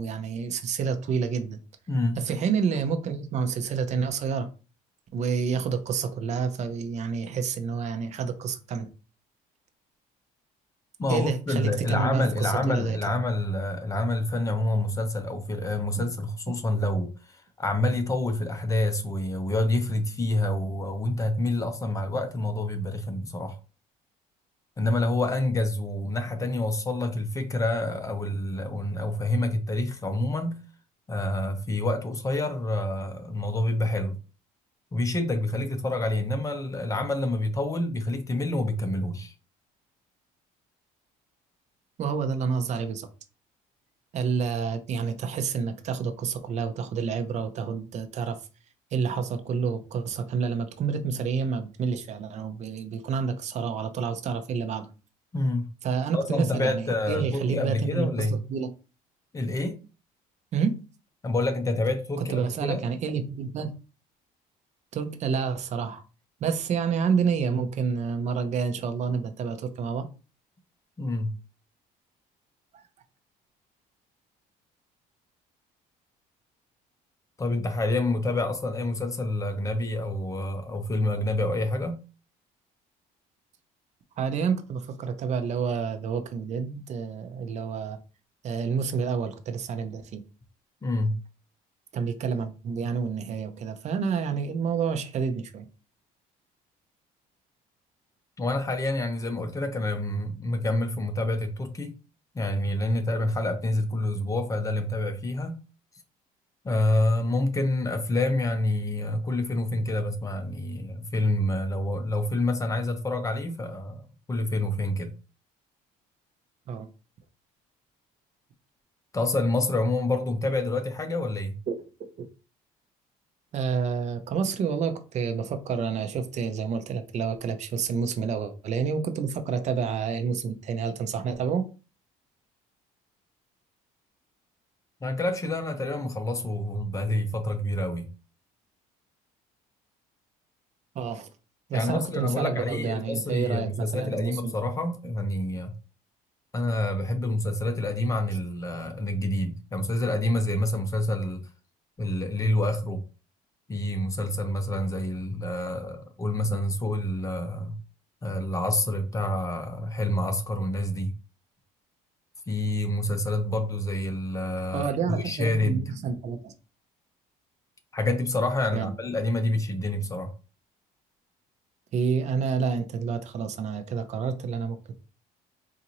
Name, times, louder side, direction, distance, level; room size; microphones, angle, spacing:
voice 1, 0.0-1.6 2.2-4.5 5.1-8.9 11.1-13.0 16.0-16.1 42.0-43.1 44.1-48.4 48.9-54.9 55.8-58.7 60.5-60.8 62.2-63.7 64.9-66.0 66.4-70.1 72.7-72.8 84.2-88.0 88.4-90.2 91.9-95.7 116.7-116.9 121.7-121.8 122.2-122.3 123.5-131.6 140.9-141.3 141.7-144.5 164.7-166.5 168.7-168.9 171.9-174.9, right 6 dB, 45° right, 0.6 m, -29 dB
voice 2, 11.0-17.1 17.6-23.6 24.8-30.6 31.1-34.2 34.9-39.3 55.3-55.7 56.1-58.4 59.3-59.8 61.2-62.8 71.0-71.4 77.4-82.0 90.8-91.2 98.4-102.0 102.3-105.6 106.6-115.2 119.1-121.6 135.0-138.1 141.7-145.7 146.5-151.4 152.0-153.0 153.7-157.8 158.2-161.2 162.5-165.8 167.9-170.3, left 1 dB, 20° left, 0.6 m, -27 dB
4.0 x 2.5 x 2.9 m
cardioid pair, 115°, 16 cm